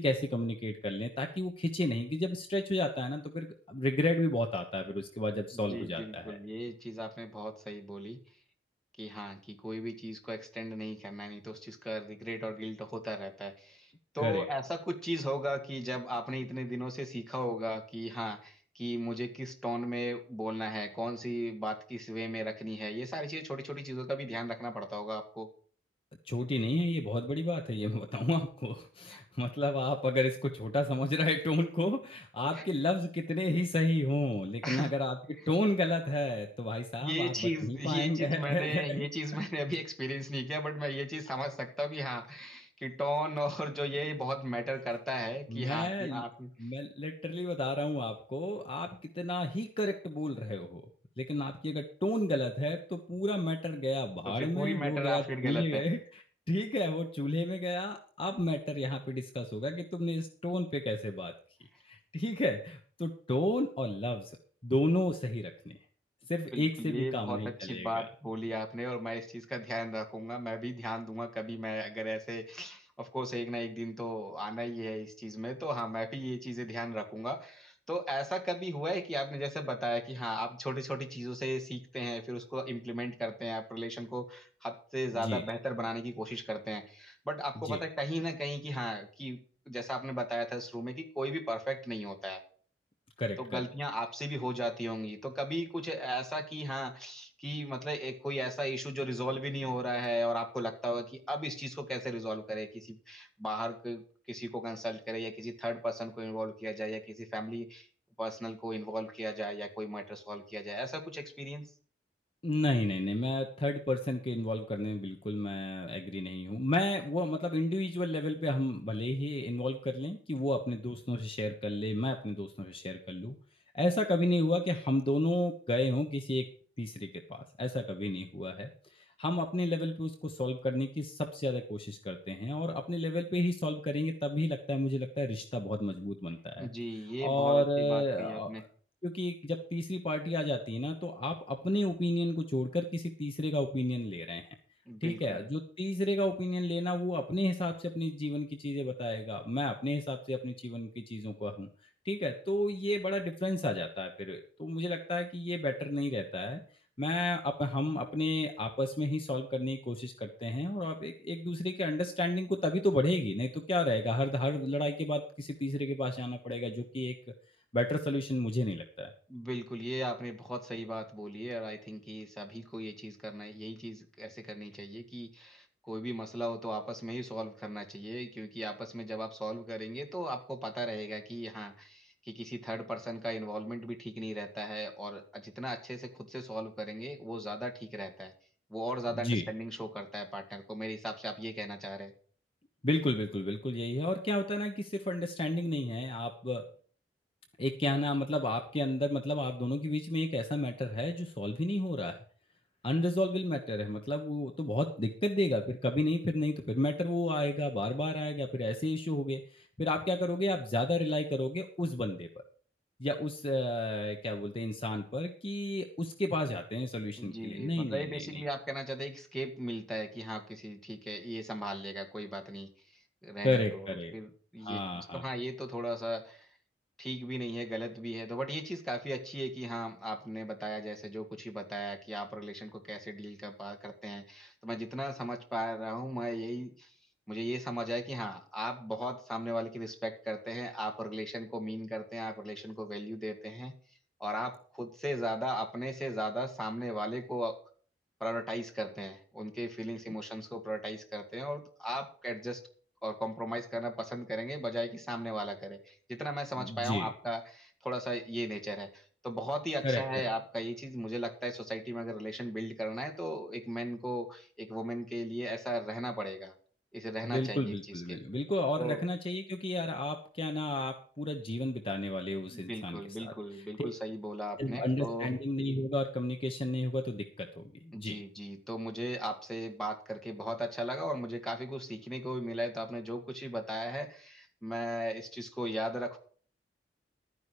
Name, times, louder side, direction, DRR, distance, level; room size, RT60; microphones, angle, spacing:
voice 1, 0.0-6.4 14.2-14.4 26.3-35.2 35.5-39.1 45.5-46.2 46.6-48.9 49.1-50.8 51.2-61.3 61.8-64.3 64.6-65.8 66.3-68.0 85.2-85.4 87.6-87.8 93.2-93.6 112.4-123.4 123.7-126.4 126.8-136.7 137.2-138.7 139.0-144.5 145.0-151.7 152.0-156.6 157.0-167.1 167.7-169.1 189.1-189.4 192.8-196.6 197.6-202.2 202.8-212.3 213.0-218.4 223.4-224.1 224.6-225.2 256.6-257.1 259.8-260.2 267.2-273.3 273.8-273.9 274.6-278.2, left 1 dB, 30° left, 6 dB, 1.2 m, -32 dB
voice 2, 5.5-8.2 9.0-13.9 14.1-25.5 29.1-29.2 32.5-32.6 34.6-34.9 37.0-46.5 54.2-55.8 66.5-89.4 89.7-92.4 93.4-104.0 104.3-107.9 108.2-111.7 136.6-138.6 144.9-145.5 169.3-188.3 188.7-192.1 217.2-222.7 223.2-226.5 227.0-236.9 237.3-243.7 244.2-247.6 248.2-252.6 253.0-266.5 266.9-268.2 268.8-269.0 272.5-275.3 277.9-286.2, equal, 5° left, 3 dB, 2.1 m, -37 dB
12.5 x 9.9 x 4.9 m, 0.44 s
head